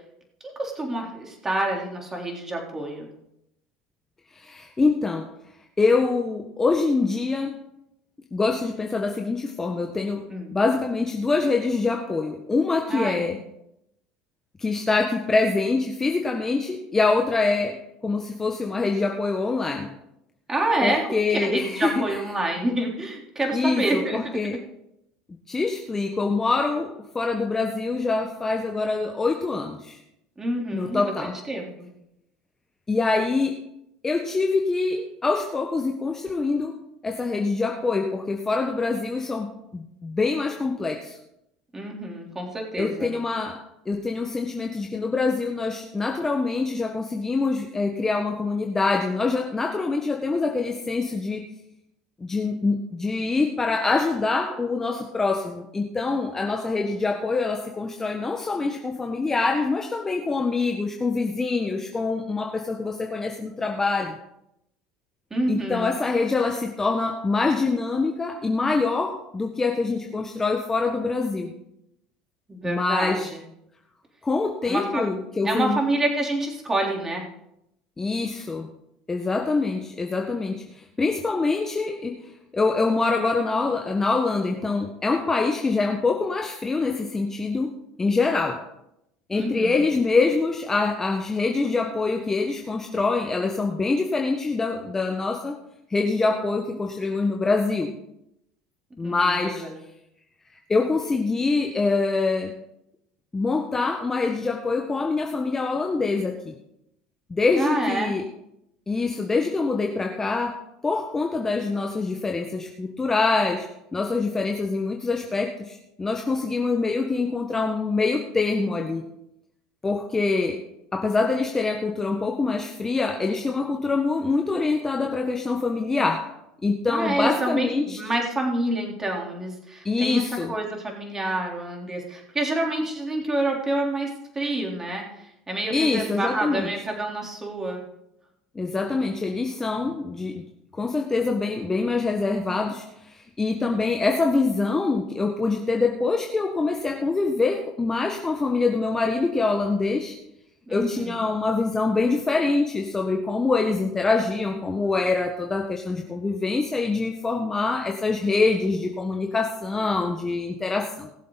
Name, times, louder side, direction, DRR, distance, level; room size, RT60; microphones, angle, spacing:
voice 1, 0.4-3.1 10.3-10.6 12.9-13.2 20.5-21.0 21.3-24.2 30.4-31.9 41.7-43.1 65.3-65.9 72.5-73.4 74.6-77.2 89.3-89.8 99.0-99.7 107.6-108.2 126.9-130.2 130.5-137.8 150.7-151.2, right 1 dB, 20° right, 0 dB, 3.6 m, -28 dB
voice 2, 4.3-5.3 5.8-7.6 8.3-10.2 10.5-13.4 14.6-19.9 20.8-22.2 23.5-24.6 25.5-30.0 30.7-31.3 32.9-33.6 34.0-41.2 42.8-51.4 52.2-64.2 65.5-71.5 72.6-73.3 74.2-75.8 78.0-78.7 79.1-87.7 88.0-88.7 89.3-95.6 95.9-97.9 99.0-99.6 100.7-102.5 103.3-106.6 107.3-108.2 108.9-119.1 119.8-120.6 120.9-126.4 126.6-128.0 129.8-130.5 135.7-136.7 138.5-140.5 140.7-150.2 150.7-161.1, left 3 dB, 20° left, 2 dB, 1.4 m, -25 dB
20.5 x 7.5 x 4.0 m, 0.82 s
hypercardioid pair, 80°, 2 cm